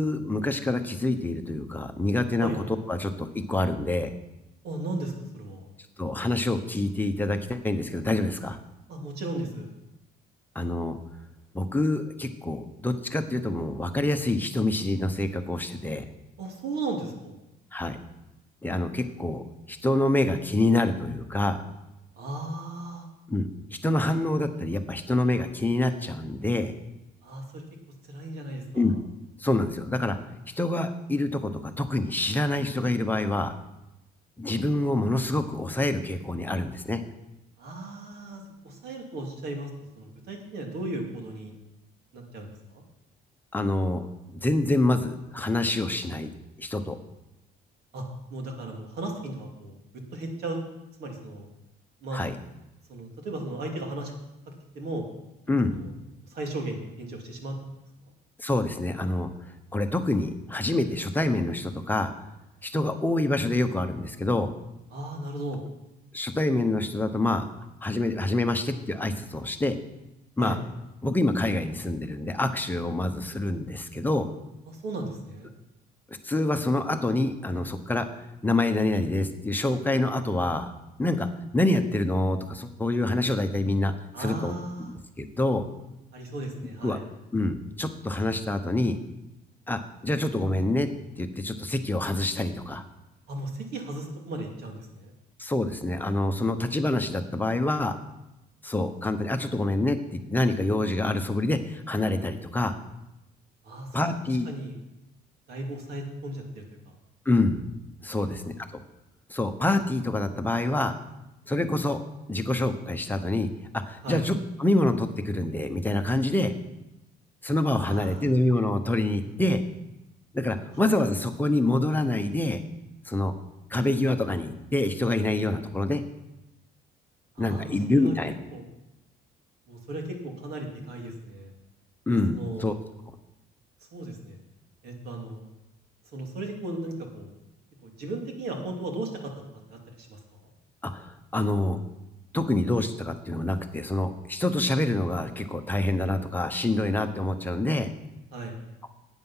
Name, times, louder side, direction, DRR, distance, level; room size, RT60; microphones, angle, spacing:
voice 1, 0.0-2.5 2.9-4.1 6.0-8.6 10.5-11.0 11.5-16.0 17.7-18.0 18.6-21.6 23.3-23.5 23.8-26.7 28.7-28.9 29.4-30.2 30.6-33.5 34.4-37.0 43.5-44.1 44.3-46.3 46.6-47.0 52.1-52.3 55.5-55.8 58.4-59.3 59.7-62.1 62.6-64.5 66.1-67.5 67.8-69.8 70.4-70.6 71.0-74.3 76.2-78.1 78.4-80.7 81.0-81.3 81.5-83.9 84.2-84.5 84.9-85.7 86.8-87.0 87.3-89.0 89.7-90.9 91.2-92.8 95.4-98.0 98.6-102.8 103.9-104.5 107.3-107.7 108.0-108.5 109.3-111.0 111.5-112.0 112.3-116.5 117.4-119.6 120.3-122.6 123.1-123.3 123.7-126.0 127.4-128.3 132.1-132.7 140.8-141.8 142.3-147.9, left 2 dB, 10° left, 6 dB, 1.0 m, -26 dB
voice 2, 4.6-5.7 8.9-9.7 16.4-17.4 22.2-23.1 27.2-27.6 28.1-29.0 37.6-39.7 40.0-41.6 42.1-42.8 47.9-48.0 48.3-49.8 50.1-50.6 51.0-51.5 52.0-52.3 52.9-54.1 54.7-55.0 55.5-55.9 56.2-57.5 64.9-65.6 70.4-70.6 74.7-75.5 84.1-84.9 86.1-87.0 93.3-95.1 103.6-104.8 105.5-107.0 108.1-108.4 114.0-114.2 117.8-118.3 120.7-120.8 127.3-128.1 128.5-128.6 129.7-131.5 132.1-132.7 133.9-134.4 134.8-135.5 136.1-137.3 137.8-139.3 139.7-140.5 148.3-148.6, right 2 dB, 70° right, 2 dB, 2.8 m, -36 dB
10.5 x 9.0 x 5.7 m, 0.93 s
cardioid pair, 110°, 17 cm